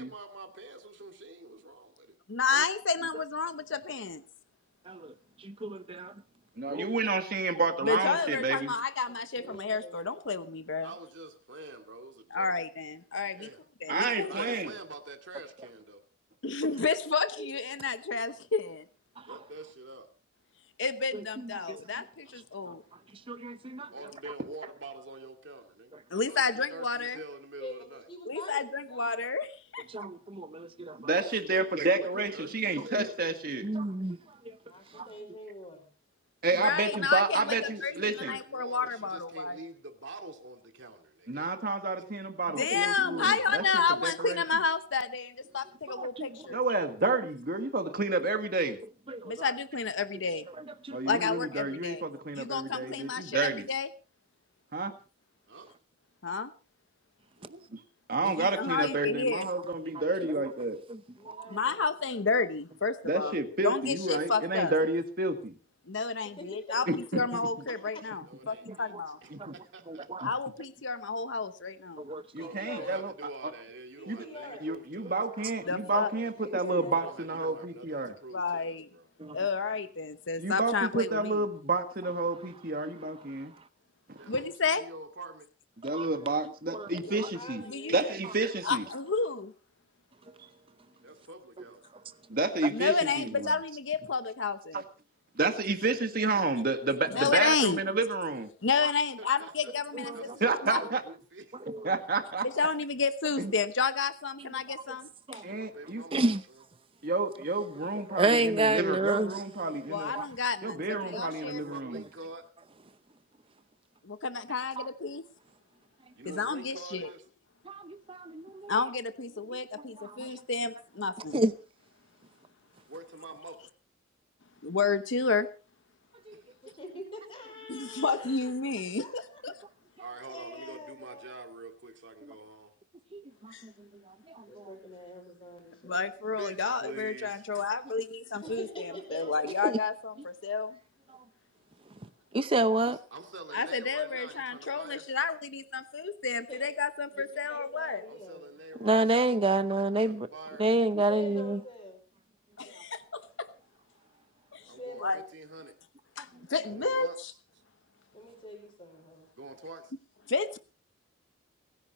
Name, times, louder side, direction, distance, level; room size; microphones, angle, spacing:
voice 1, 0.0-2.2 10.8-12.5 13.3-13.6 14.2-16.0 19.3-20.1 23.9-28.1 31.3-33.2 37.4-41.5 42.0-42.1 55.5-55.7 57.4-57.6 68.2-68.9 69.2-70.3 72.3-75.5 76.9-79.1 84.2-85.5 91.0-91.9 99.2-99.7 100.1-101.6 105.4-106.6 111.2-112.5 116.1-117.2 122.9-123.7 126.3-126.4 130.0-132.7 136.3-137.4 142.8-145.0 148.1-149.3 150.0-150.7 154.7-155.8 156.6-157.2 159.4-159.9, right 2 dB, 65° right, 2.4 m, -46 dB
voice 2, 2.3-4.2 7.8-10.9 12.3-13.5 13.8-14.5 16.4-18.9 20.8-22.8 26.1-27.2 28.3-30.1 36.6-37.6 37.8-39.6 42.6-46.6 49.2-50.5 51.0-52.0 52.4-53.9 56.2-56.5 58.2-59.5 61.5-63.4 63.6-64.7 65.9-69.2 70.2-72.0 75.6-76.1 78.3-78.9 79.3-81.4 84.3-84.8 87.0-87.1 87.7-88.0 88.6-89.5 92.7-94.8 97.1-97.8 98.6-100.1 100.6-100.8 102.4-105.4 109.9-111.6 114.0-115.2 116.3-117.1 118.7-121.4 124.6-125.5 127.7-129.5 133.5-133.6 135.8-140.8 143.5-148.0 152.6-153.5 154.5-154.6 155.0-155.2 156.2-157.3 160.3-160.6, left 5 dB, 65° left, 0.9 m, -31 dB
voice 3, 4.9-6.1 6.7-6.9 13.9-14.0 19.2-19.4 21.7-21.8 23.3-23.9 29.9-31.0 33.6-34.2 34.4-34.6 34.9-35.1 42.5-42.6 43.0-43.2 45.9-46.5 49.1-49.5 50.6-51.0 59.9-60.0 60.4-60.5 60.9-61.0 61.3-61.4 69.4-69.5 69.9-70.3 72.0-72.5 75.4-75.5 76.7-76.8 79.2-79.4 85.8-86.1 86.7-86.9 87.2-87.3 99.9-100.4 101.6-101.9 105.3-105.5 106.1-106.4 108.1-109.4 110.1-110.3 114.8-114.9 117.6-118.8 119.5-119.6 120.0-120.3 121.3-121.5 126.3-126.4 132.2-132.3 133.1-133.7 134.1-134.7 139.6-139.8 142.3-143.0 148.8-150.3 150.6-151.6, right 2 dB, 25° right, 0.7 m, -30 dB
voice 4, 6.6-8.7 13.9-14.7 31.0-33.7 36.4-38.4 41.3-43.6 44.0-44.4 46.5-48.8 50.9-53.6 54.7-54.9 58.1-60.8 63.0-65.6 66.9-67.2 68.7-68.8 69.3-69.5 70.2-70.3 72.3-73.1 74.1-74.2 74.6-78.1 80.4-83.5 84.1-84.2 85.8-87.6 87.9-88.9 92.3-93.5 94.7-94.8 95.4-98.5 100.0-101.0 101.8-102.7 103.4-103.5 105.4-106.0 107.0-110.2 110.6-112.0, right 3 dB, 45° right, 1.8 m, -30 dB
voice 5, 9.4-10.1 17.4-17.5 27.6-29.1 34.6-35.9 55.5-55.7 61.2-61.9 66.2-66.8 67.9-68.0 72.4-73.0 74.0-74.7 75.6-77.2 87.1-88.0 107.7-109.9 126.6-128.5 129.0-129.4 130.3-131.3 134.4-136.0 138.4-139.5 146.2-146.7 147.1-148.6 150.8-152.0 154.6-155.1 158.1-159.3, left 1 dB, 25° left, 5.2 m, -46 dB
29.5 x 10.5 x 3.1 m
head